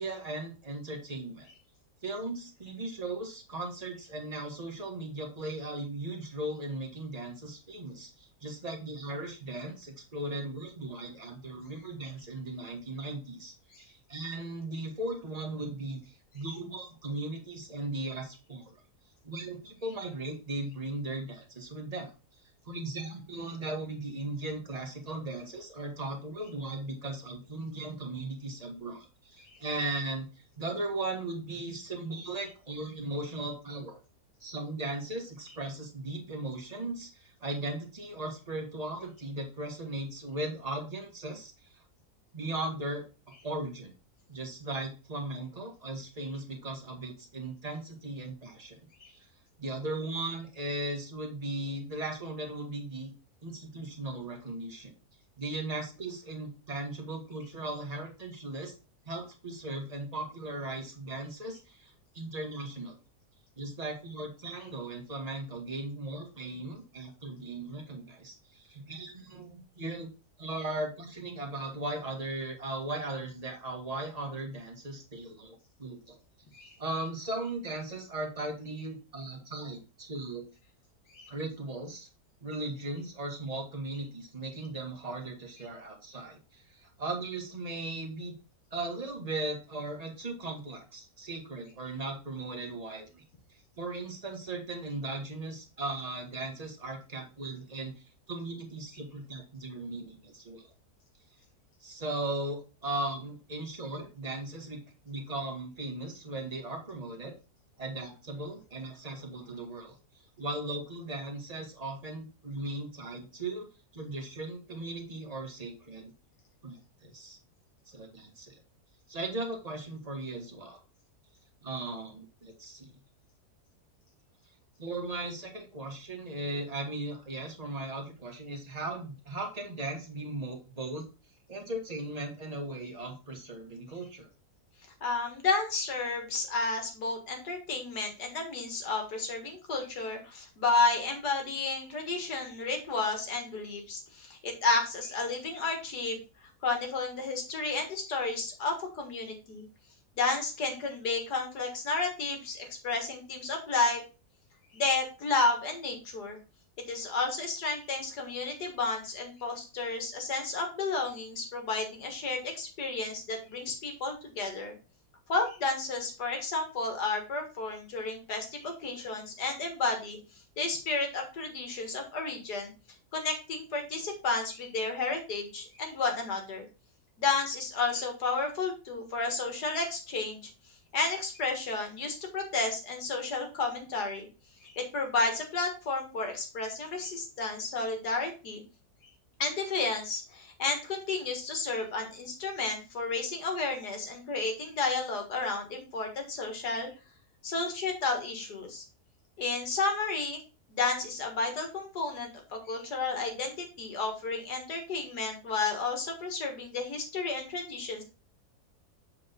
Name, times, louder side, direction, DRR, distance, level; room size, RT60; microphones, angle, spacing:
voice 1, 0.0-1.5 2.0-18.8 19.2-22.1 22.6-34.0 34.4-41.8 42.3-43.9 44.3-48.8 49.1-49.2 49.6-53.1 53.4-54.9 55.4-58.7 59.0-63.0 63.6-70.1 70.4-76.2 76.6-80.4 81.3-82.1 82.4-88.3 88.7-93.2 93.8-100.6 101.8-107.3 107.8-109.9 110.4-113.7 113.9-116.1 116.6-117.4 117.9-118.6 119.1-120.8 121.6-122.9 124.8-131.1 131.5-134.3, right 2 dB, 25° right, 1 dB, 1.6 m, -37 dB
voice 2, 135.0-146.2 146.6-149.6 150.2-154.0 154.7-156.4 156.9-164.7 165.3-170.2 170.6-172.7 173.1-176.6 177.2-180.4 180.9-184.3 184.6-188.6 189.4-196.9 197.4-198.8 199.4-200.4 200.7-208.0, left 3 dB, 85° left, 4 dB, 2.2 m, -32 dB
7.5 x 4.5 x 4.0 m, 0.32 s
omnidirectional pair, 1.7 m